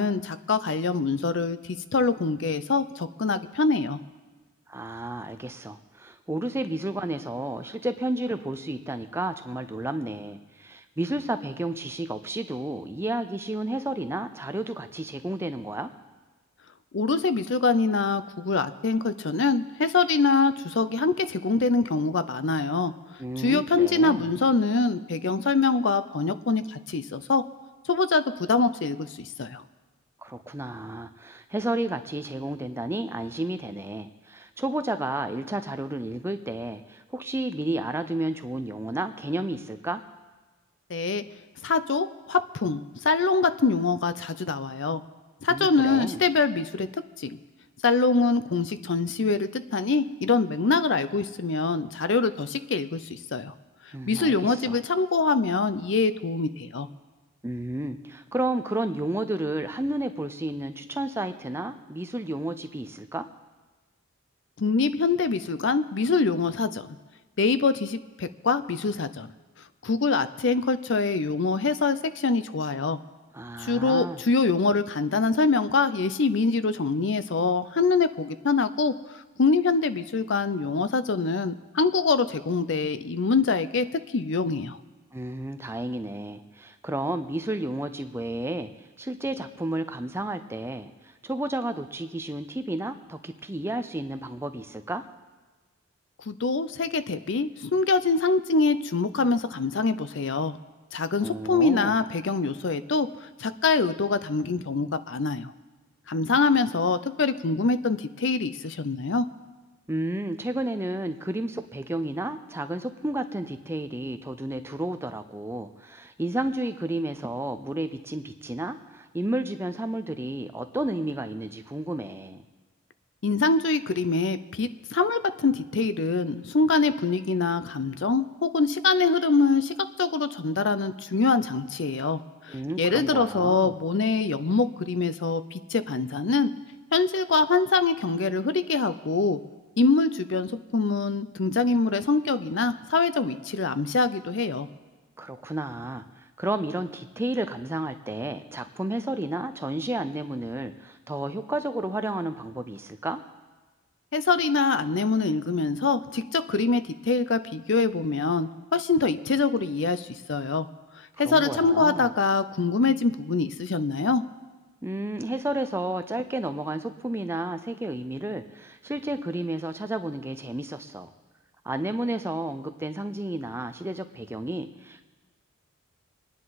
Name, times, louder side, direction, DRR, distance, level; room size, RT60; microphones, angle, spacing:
voice 1, 0.0-4.0 16.9-22.9 23.4-27.4 27.9-29.6 40.9-41.2 41.6-45.0 45.4-46.9 47.2-47.4 47.8-53.5 54.1-56.9 64.6-66.9 67.4-69.3 69.8-73.0 73.6-78.9 79.4-84.8 96.3-100.6 100.9-105.5 106.1-109.3 123.2-136.5 136.9-139.4 139.8-144.7 154.1-160.7 161.2-164.2, left 4 dB, 60° left, 13 dB, 0.5 m, -24 dB
voice 2, 4.7-15.9 23.2-24.3 30.2-40.0 45.5-46.2 53.9-54.8 57.4-63.3 73.3-74.2 85.1-88.7 89.0-95.1 101.2-102.0 109.9-122.4 132.5-133.7 145.2-153.2 161.2-162.1 164.8-171.1 171.6-175.0, right 1 dB, 10° right, 8 dB, 0.5 m, -31 dB
26.0 x 10.0 x 4.0 m, 1.3 s
head